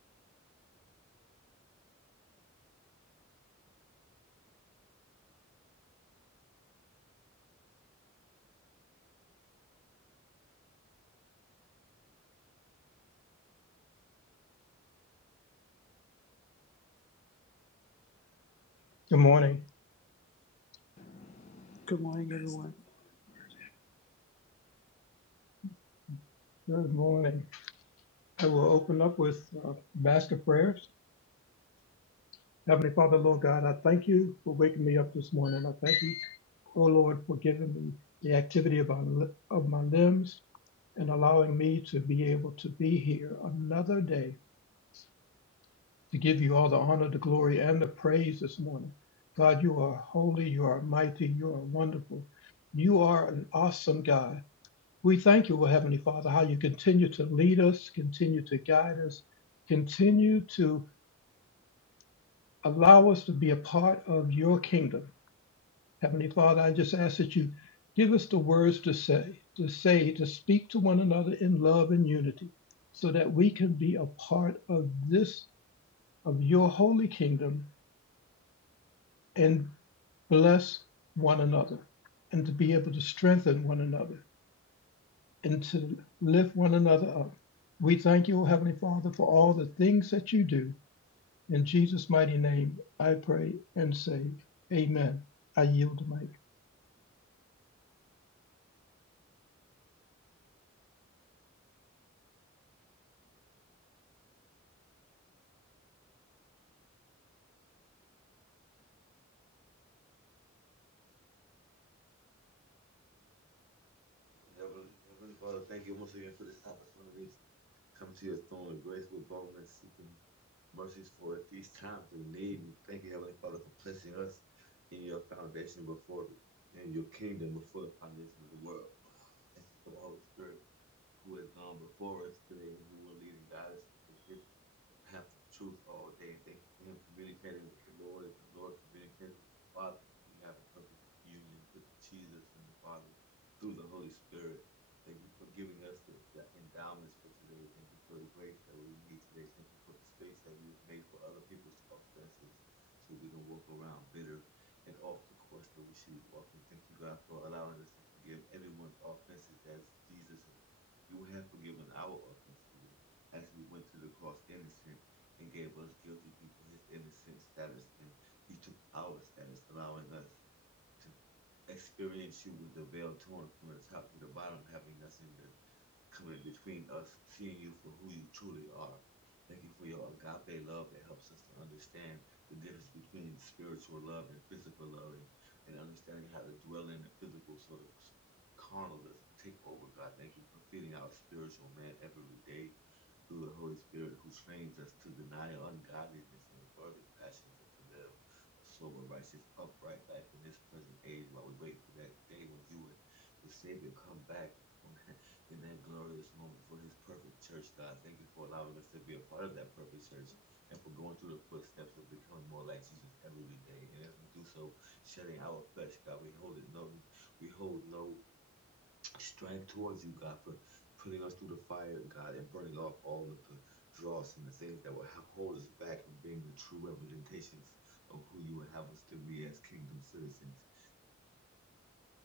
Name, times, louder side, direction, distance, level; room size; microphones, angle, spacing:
voice 1, 19.1-19.7 26.1-26.2 26.7-27.4 28.4-30.8 32.7-36.4 36.7-38.0 38.2-40.4 41.0-44.4 46.1-48.9 49.4-52.2 52.7-54.4 55.0-59.2 59.7-60.8 62.6-65.1 66.0-67.6 68.0-72.5 73.0-75.4 76.2-77.7 79.4-79.7 80.3-80.8 81.2-81.8 82.3-84.2 85.4-87.3 87.8-90.7 91.5-94.4 94.7-95.2 95.6-96.4, left 5 dB, 80° left, 0.5 m, -27 dB
voice 2, 21.0-23.0 23.3-23.7, left 3 dB, 35° left, 0.5 m, -40 dB
voice 3, 114.3-117.4 117.9-120.2 120.7-126.4 126.7-130.6 131.2-133.8 134.1-134.4 135.0-135.3 135.5-139.4 139.7-140.8 141.2-143.1 143.6-144.6 145.1-147.1 147.4-149.5 149.9-152.5 153.1-160.5 161.1-163.0 163.3-165.0 165.4-170.4 171.0-171.1 171.7-175.5 176.1-179.0 179.5-182.2 182.5-188.1 188.6-197.5 197.8-204.5 204.8-218.2 219.0-230.9, right 2 dB, 80° right, 2.1 m, -50 dB
12.5 x 4.9 x 3.0 m
head